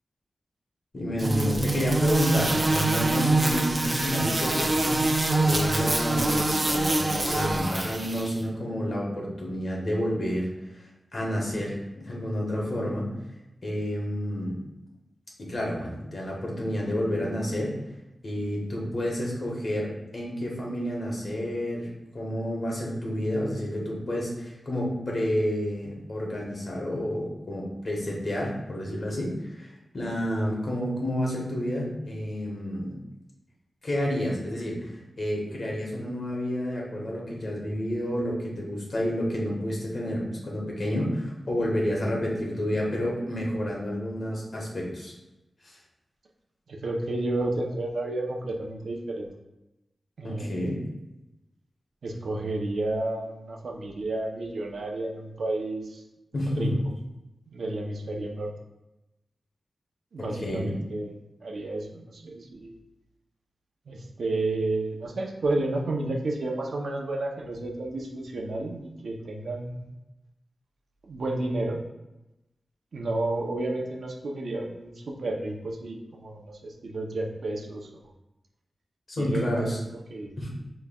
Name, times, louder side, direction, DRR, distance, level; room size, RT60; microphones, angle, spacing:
voice 1, 0.9-5.0 5.3-10.5 11.1-13.1 13.6-14.6 15.4-17.8 18.2-29.7 29.9-32.9 33.8-34.9 35.2-45.1 45.6-45.8 50.2-50.8 56.3-56.8 60.2-60.7 79.1-79.8 80.4-80.5, equal, 55° left, -2 dB, 1.5 m, -30 dB
sound 1, 1.2-8.3, right 2 dB, 35° right, 0.7 m, -25 dB
voice 2, 46.7-49.3 50.2-50.8 52.0-56.0 56.3-56.7 57.5-58.5 60.1-62.8 63.9-69.9 71.0-71.8 72.9-78.0 79.2-79.7 80.1-80.3, right 2 dB, 85° right, 1 dB, 0.8 m, -31 dB
6.9 x 3.2 x 2.4 m, 0.98 s
wide cardioid pair, 75°, 0 cm